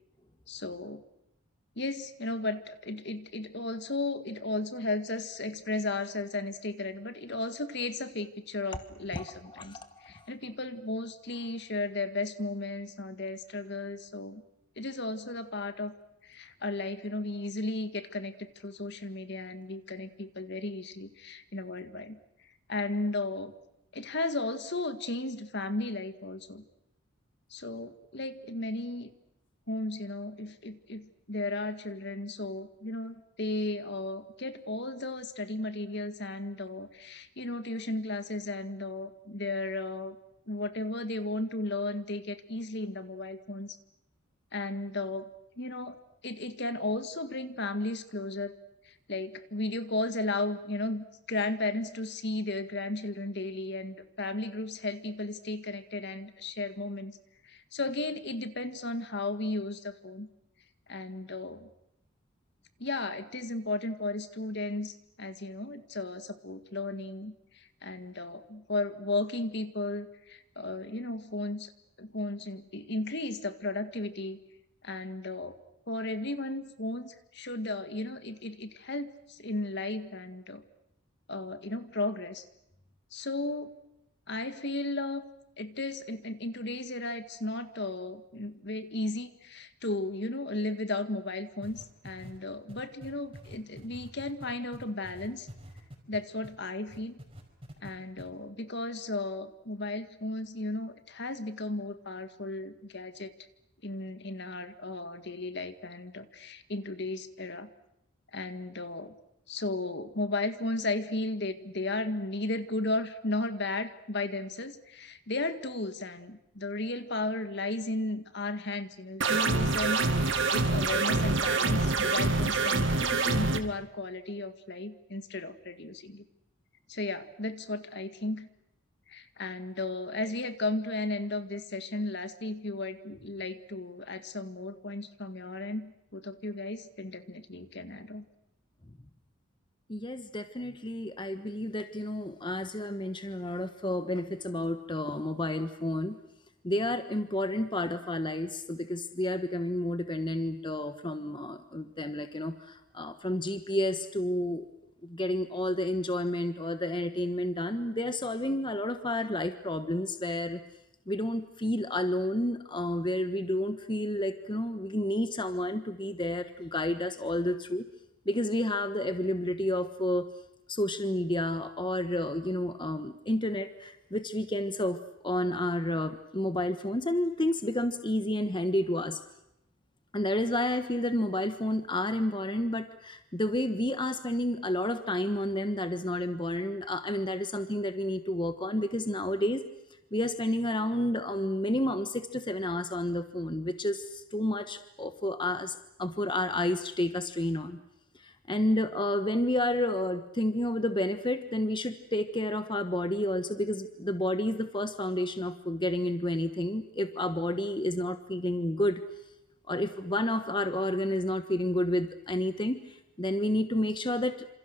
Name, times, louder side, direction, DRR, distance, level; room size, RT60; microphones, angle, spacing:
voice 1, 0.5-1.0 1.8-14.4 14.8-15.9 16.2-22.2 22.7-23.5 23.9-26.6 27.5-29.1 29.7-40.2 40.5-43.8 44.5-45.3 45.6-46.0 46.2-48.6 48.8-57.2 57.4-60.3 60.9-61.7 62.8-71.7 72.0-74.4 74.8-75.6 75.9-80.6 81.3-82.5 83.1-83.7 84.3-85.2 85.6-95.5 96.1-97.2 97.8-103.3 103.8-107.7 108.3-109.1 109.5-126.2 126.9-128.5 129.1-138.3, left 2 dB, 55° left, 10 dB, 1.9 m, -35 dB
voice 2, 9.6-10.3 139.9-146.2 146.6-154.6 155.0-160.6 161.1-167.8 168.2-170.3 170.7-175.0 175.2-179.2 180.1-189.6 190.1-197.8 198.2-209.0 209.7-214.5, left 1 dB, 25° left, 9 dB, 1.3 m, -30 dB
sound 1, 91.6-96.5 96.9-97.9 98.2-98.3, equal, 25° right, 5.2 m, -46 dB
sound 2, 119.2-123.6, right 3 dB, 60° right, 2.2 m, -26 dB
28.5 x 27.0 x 6.6 m, 0.84 s
head